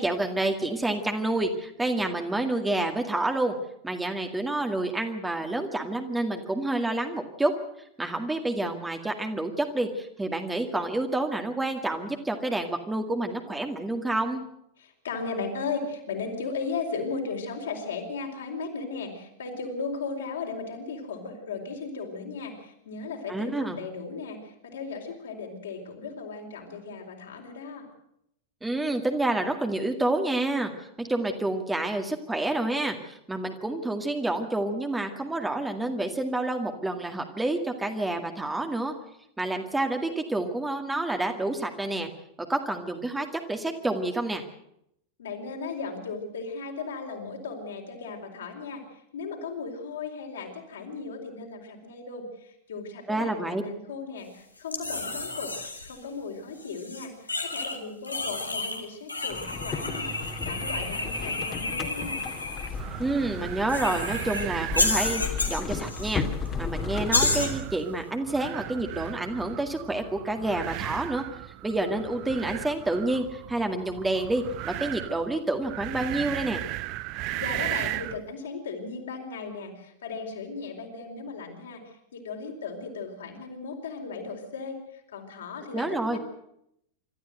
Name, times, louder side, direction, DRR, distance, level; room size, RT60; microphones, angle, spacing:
voice 1, 0.0-3.6 3.8-7.5 8.0-14.4 23.3-23.8 28.6-30.7 31.0-38.9 39.4-42.1 42.5-44.4 53.1-53.6 63.0-66.3 66.6-71.2 71.6-76.6 85.7-86.2, right 2 dB, 10° right, 5 dB, 2.0 m, -28 dB
voice 2, 14.8-27.9 45.2-48.8 49.1-55.5 55.8-62.2 77.3-86.2, left 4 dB, 65° left, 1 dB, 4.4 m, -36 dB
sound 1, 54.7-56.0 56.6-57.8 58.0-58.8 59.1-62.7 63.7-64.5 64.7-66.2 66.5-66.6 67.1-67.5, left 2 dB, 85° left, 2.5 m, -30 dB
Dhow on Indian Ocean, 59.3-67.6, left 5 dB, 25° left, 2.3 m, -34 dB
sound 2, 62.7-78.2, right 16 dB, 40° right, 0.8 m, -36 dB
26.0 x 13.0 x 8.0 m, 0.76 s
figure-of-eight pair, 90°, 0 cm